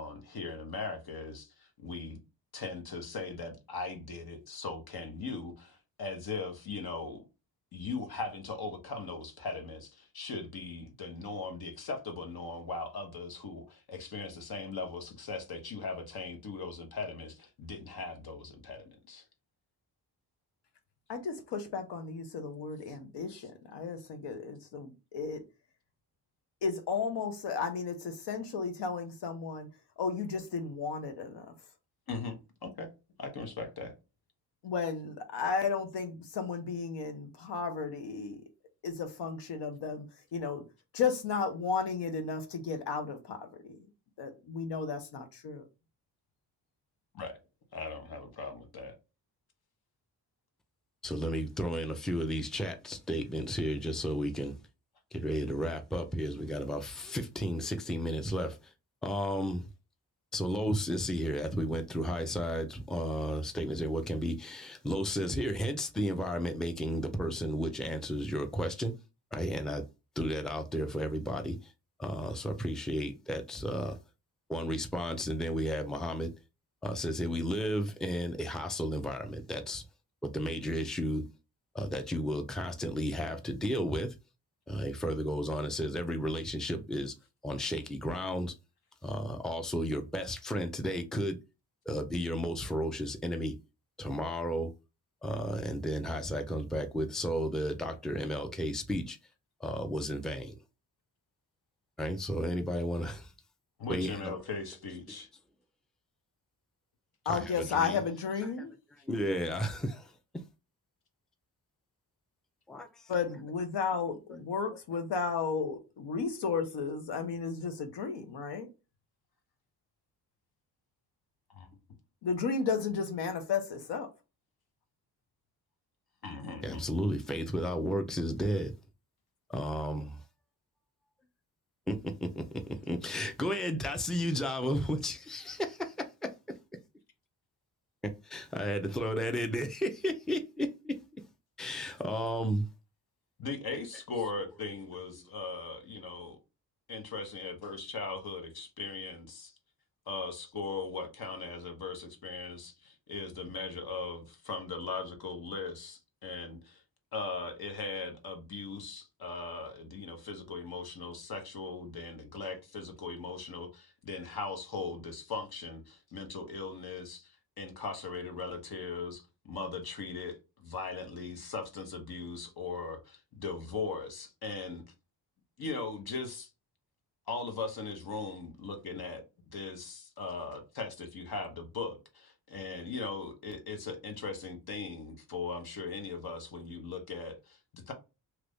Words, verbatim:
on here in America is we tend to say that I did it, so can you, as if, you know, you having to overcome those pediments should be the norm, the acceptable norm, while others who experience the same level of success that you have attained through those impediments didn't have those impediments. I just push back on the use of the word ambition. I just think it, it's the it is almost, I mean, it's essentially telling someone, oh, you just didn't want it enough. Mm-hmm. Okay, I can respect that. When I don't think someone being in poverty is a function of them, you know, just not wanting it enough to get out of poverty. That we know that's not true. Right. I don't have a problem with that. So let me throw in a few of these chat statements here just so we can get ready to wrap up here, as we got about fifteen, sixteen minutes left. Um, so Los, let's see here, after we went through high sides uh, statements here, what can be, Los says here, hence the environment making the person which answers your question, right? And I threw that out there for everybody. Uh, so I appreciate that's uh, one response. And then we have Muhammad uh, says here, we live in a hostile environment. That's what the major issue uh, that you will constantly have to deal with. Uh, he further goes on and says every relationship is on shaky grounds. Uh, also, your best friend today could uh, be your most ferocious enemy tomorrow. Uh, and then Highside comes back with, so the Doctor M L K speech uh, was in vain. Right? So anybody want to? Which M L K speech? I, I guess I have a dream. Yeah. But without works, without resources, I mean, it's just a dream, right? The dream doesn't just manifest itself. Absolutely. Faith without works is dead. Um, go ahead. I see you, Java. I had to throw that in there. um, the ACE score thing was, uh, you know, interesting. Adverse childhood experience uh, score, what counted as adverse experience, is the measure of from the logical list, and uh, it had abuse, uh, you know, physical, emotional, sexual, then neglect, physical, emotional, then household dysfunction, mental illness, incarcerated relatives, mother treated violently, substance abuse, or divorce. And, you know, just all of us in this room looking at this uh, test, if you have the book. And, you know, it, it's an interesting thing for, I'm sure, any of us when you look at the,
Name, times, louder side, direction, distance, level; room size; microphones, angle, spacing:
voice 1, 0.0-2.2 2.5-7.2 7.7-19.2 32.1-32.9 33.2-33.9 47.1-47.4 47.7-49.0 103.8-105.3 121.5-121.7 126.2-126.8 143.4-146.4 146.9-149.6 150.1-156.8 157.1-174.8 175.6-176.5 177.3-187.9, left 4 dB, 60° left, 1.1 m, -39 dB
voice 2, 21.1-25.4 26.6-29.7 30.0-31.5 34.6-38.4 38.8-40.1 40.3-40.7 40.9-43.9 44.2-45.7 107.2-108.7 113.1-118.7 122.2-124.1, left 5 dB, 80° left, 0.8 m, -33 dB
voice 3, 51.0-54.5 55.1-58.7 59.0-59.7 60.3-68.9 69.3-69.8 70.2-71.7 72.0-74.0 74.5-76.3 76.8-79.8 80.2-81.2 81.7-84.1 84.7-87.1 87.4-88.5 89.0-91.4 91.9-93.5 94.0-94.7 95.2-99.2 99.6-100.5 102.0-103.3 103.9-104.4 107.3-108.0 109.1-110.1 112.7-113.1 126.6-128.7 129.5-130.2 131.9-136.6 138.0-141.0 141.6-142.7, equal, ahead, 0.5 m, -33 dB
3.0 x 2.5 x 3.5 m
cardioid pair, 70°, 41 cm